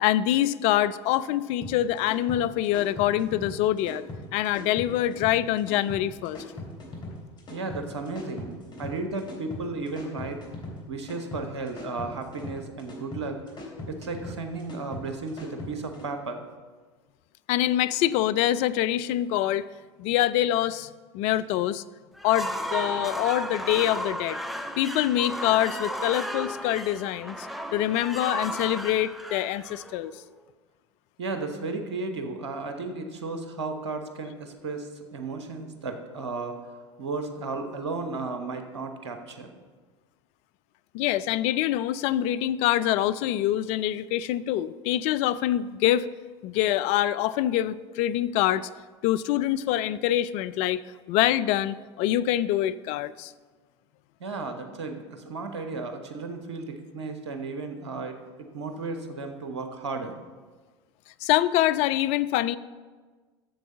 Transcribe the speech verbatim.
And these cards often feature the animal of a year according to the zodiac and are delivered right on January first. Yeah, that's amazing. I read that people even write wishes for health, uh, happiness, and good luck. It's like sending uh, blessings with a piece of paper. And in Mexico, there is a tradition called Dia de los Muertos or the, or the Day of the Dead. People make cards with colorful skull designs to remember and celebrate their ancestors. Yeah, that's very creative. Uh, I think it shows how cards can express emotions that uh, words al- alone uh, might not capture. Yes, and did you know some greeting cards are also used in education too? Teachers often give, gi- are often give greeting cards to students for encouragement like well done or you can do it cards. Yeah, that's a, a smart idea. Children feel recognized and even uh, it, it motivates them to work harder. Some cards are even funny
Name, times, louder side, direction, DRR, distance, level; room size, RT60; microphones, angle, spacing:
voice 1, 0.0-4.1 4.3-6.4 17.5-19.7 20.0-21.8 22.2-24.4 24.8-27.5 27.7-30.1 40.9-46.1 46.4-48.7 49.0-50.8 51.1-53.3 61.2-62.6, left 13 dB, 50° left, 15 dB, 0.4 m, -25 dB
sound 1, 1.6-16.0, left 2 dB, 30° left, 3.3 m, -40 dB
voice 2, 7.5-10.4 10.9-13.4 13.9-16.4 31.2-36.6 37.0-39.5 54.2-60.2, right 3 dB, 75° right, 6 dB, 1.1 m, -34 dB
sound 2, 22.1-30.3, equal, ahead, 0.7 m, -34 dB
7.9 x 7.2 x 6.8 m, 1.4 s
figure-of-eight pair, 75°, 15 cm